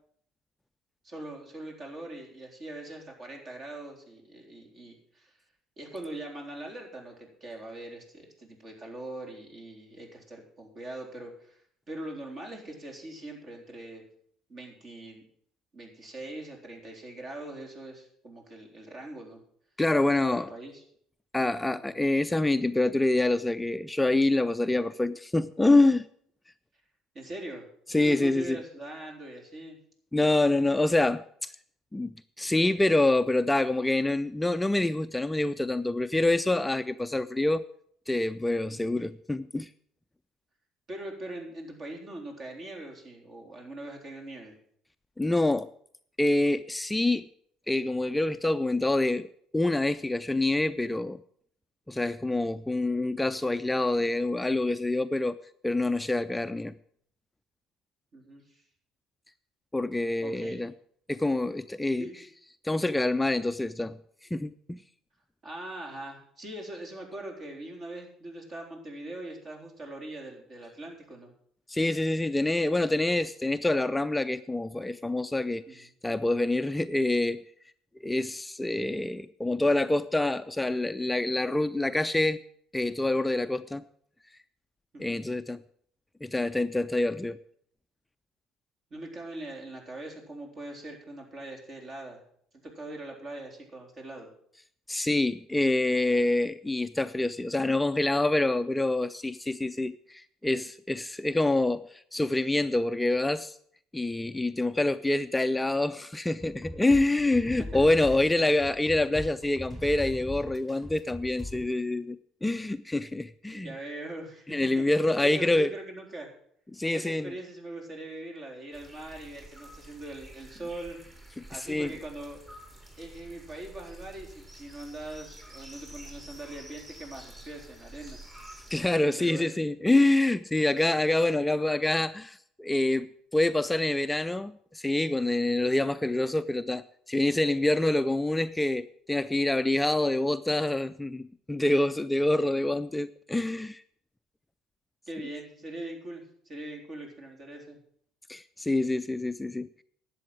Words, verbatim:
solo, solo el calor y, y así a veces hasta cuarenta grados y, y, y- y es cuando ya mandan la alerta, ¿no? Que, que va a haber este, este tipo de calor y, y hay que estar con cuidado, pero, pero lo normal es que esté así siempre, entre veinte veintiséis a treinta y seis grados, eso es como que el, el rango, ¿no? Claro, En todo el bueno, país. a- a- eh, esa es mi temperatura ideal, o sea que yo ahí la pasaría perfecto. ¿En serio? Sí, ¿No, no sí, sí, estuvieras sí. sudando y así? No, no, no. O sea, sí, pero, pero está, como que no, no, no me disgusta, no me disgusta tanto. Prefiero eso a que pasar frío, te puedo seguro. Pero, pero en, en tu país no, no cae nieve o sí, o alguna vez ha caído nieve. No, eh, sí, eh, como que creo que está documentado de una vez que cayó nieve, pero, o sea, es como un, un caso aislado de algo algo que se dio, pero, pero no, no llega a caer nieve. Ujú. Ok. Porque ta, es como, est- eh, estamos cerca del mar, entonces está. Ah, ajá. Sí, eso, eso me acuerdo que vi una vez donde estaba Montevideo y estaba justo a la orilla del, del Atlántico, ¿no? Sí, sí, sí, sí, tenés, bueno, tenés, tenés toda la Rambla que es como fa- es famosa, que Ujú. ta, podés venir, eh, es eh, como toda la costa, o sea, la, la, la ru- la calle, eh, todo al borde de la costa, eh, Ujú. entonces está, está, está, está, está divertido. No me cabe en la, en la cabeza cómo puede ser que una playa esté helada. ¿Te ha tocado ir a la playa así cuando esté helado? Sí, eh, y está frío, sí, o sea, no congelado, pero, pero sí, sí, sí, sí, es, es, es como sufrimiento, porque vas y, y te mojas los pies y está helado. O bueno, o ir a la, ir a la playa así de campera y de gorro y guantes también, sí, sí, sí, sí. Ya veo. En el invierno, Yo ahí creo, creo yo creo que que, nunca. sí, Esa sí, experiencia sí me gustaría vivirla, de ir al mar y ver que no está haciendo el, el sol. Así porque sí. cuando en, en mi país vas al mar y si, si no andas o no te pones las sandalias bien te quemas los pies en la arena. Claro, sí, Pero sí, sí. Sí, acá, acá, bueno, acá, acá eh, puede pasar en el verano, sí, cuando en los días más calurosos, pero está. Si venís en el invierno, lo común es que tengas que ir abrigado de botas, de, go- de gorro, de guantes. qué Sí, bien, sería bien cool, sería bien cool experimentar eso. sí, sí, sí, sí, sí, sí.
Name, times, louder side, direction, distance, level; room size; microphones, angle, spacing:
voice 1, 1.0-5.4 5.8-11.6 11.9-14.0 14.5-15.2 15.7-19.4 20.0-20.8 21.8-21.9 27.1-27.6 27.9-29.8 38.7-38.9 40.9-44.6 58.1-58.6 60.2-60.6 62.0-62.2 65.4-71.3 75.7-75.9 84.9-85.2 88.9-92.2 92.6-94.3 107.7-108.5 113.5-114.8 115.2-116.3 116.9-121.0 121.5-122.4 123.0-128.2 129.2-129.5 145.1-147.8, right 1 dB, 45° right, 4.0 m, -42 dB
voice 2, 19.8-20.5 21.3-26.1 27.9-28.6 30.1-31.5 31.9-37.6 38.1-39.7 45.2-45.7 46.2-47.3 47.7-49.3 49.5-51.2 51.9-55.4 55.6-56.7 59.7-60.7 61.1-62.1 62.6-63.9 64.3-64.8 71.7-77.4 78.0-82.4 82.7-83.8 85.0-85.6 86.2-87.4 94.9-103.6 103.9-113.7 114.5-115.7 116.7-117.3 121.4-121.9 128.7-133.1 133.3-143.8 148.3-149.7, left 2 dB, 10° left, 0.4 m, -26 dB
sound 1, 106.4-111.7, left 1 dB, 10° right, 3.7 m, -40 dB
sound 2, 118.7-128.9, right 1 dB, 25° right, 4.2 m, -49 dB
11.5 x 7.7 x 7.6 m
hypercardioid pair, 60°, 0 cm